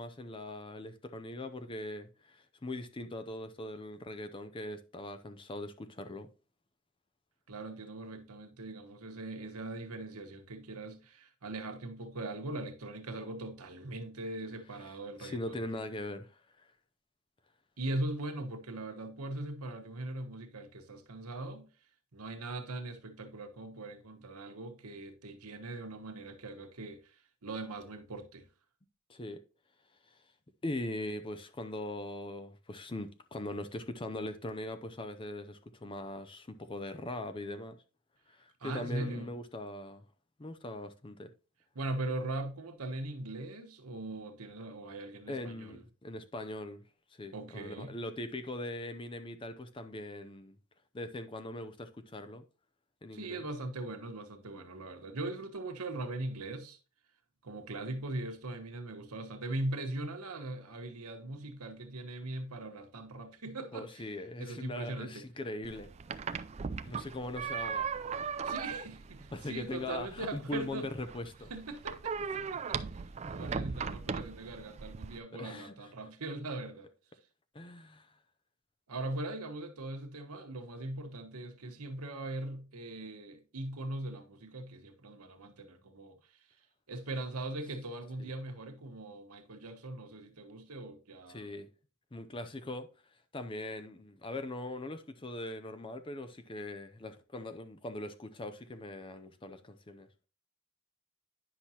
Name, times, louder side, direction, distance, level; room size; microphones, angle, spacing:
voice 1, 0.0-6.3 15.2-16.7 29.1-29.4 30.0-30.2 30.6-37.8 38.3-40.0 40.4-41.3 45.3-46.8 47.1-50.6 50.9-52.4 53.0-53.5 63.7-65.9 66.8-67.9 69.3-71.5 75.3-75.7 77.5-78.1 88.2-88.3 91.3-91.7 92.1-92.9 93.3-100.1, left 1 dB, 25° left, 0.5 m, -41 dB
voice 2, 7.5-15.6 17.8-21.7 22.1-28.5 38.6-39.3 41.7-45.8 47.3-47.9 53.1-56.8 57.4-64.1 64.4-65.2 68.2-70.9 71.5-76.9 78.9-86.4 86.9-91.5, right 2 dB, 85° right, 1.2 m, -40 dB
sound 1, 65.6-75.2, right 6 dB, 30° right, 0.3 m, -38 dB
9.9 x 5.8 x 2.8 m
head